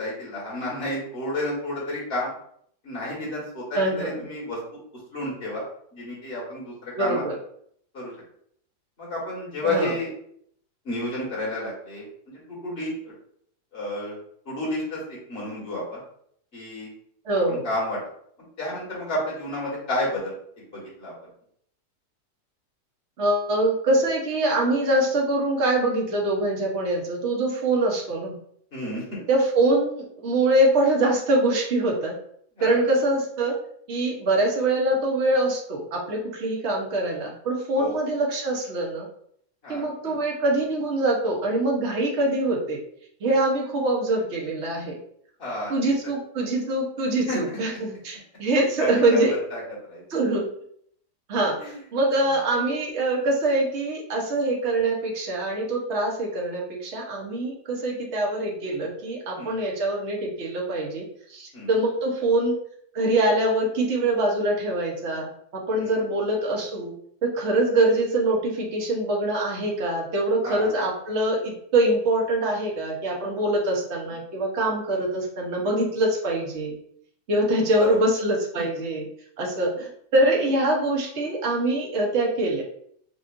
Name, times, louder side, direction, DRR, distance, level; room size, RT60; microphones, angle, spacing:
voice 1, 0.0-2.3 2.8-4.6 5.1-5.6 5.9-7.2 7.9-8.1 9.0-10.1 10.8-13.1 13.7-14.2 14.4-16.0 16.5-16.9 17.5-18.0 18.6-20.3 20.7-21.1 28.7-29.2 32.6-32.8 37.8-38.0 39.6-40.1 45.4-45.9 47.3-47.4 48.8-49.6 49.9-50.0 51.6-51.8 59.3-59.6 61.5-61.7 65.7-65.9 70.4-70.7 77.8-78.0, left 1 dB, 35° left, -6 dB, 1.7 m, -31 dB
voice 2, 3.7-4.3 7.0-7.4 9.6-9.9 17.2-17.7 23.2-28.4 29.3-32.1 32.6-33.6 33.9-39.1 39.7-42.8 43.2-45.0 45.7-49.3 50.1-50.5 51.3-61.0 61.3-62.5 62.9-66.9 67.2-76.7 77.3-79.1 79.4-82.6, right 2 dB, 50° right, -1 dB, 1.0 m, -24 dB
5.1 x 2.4 x 2.5 m, 0.66 s
omnidirectional pair, 1.8 m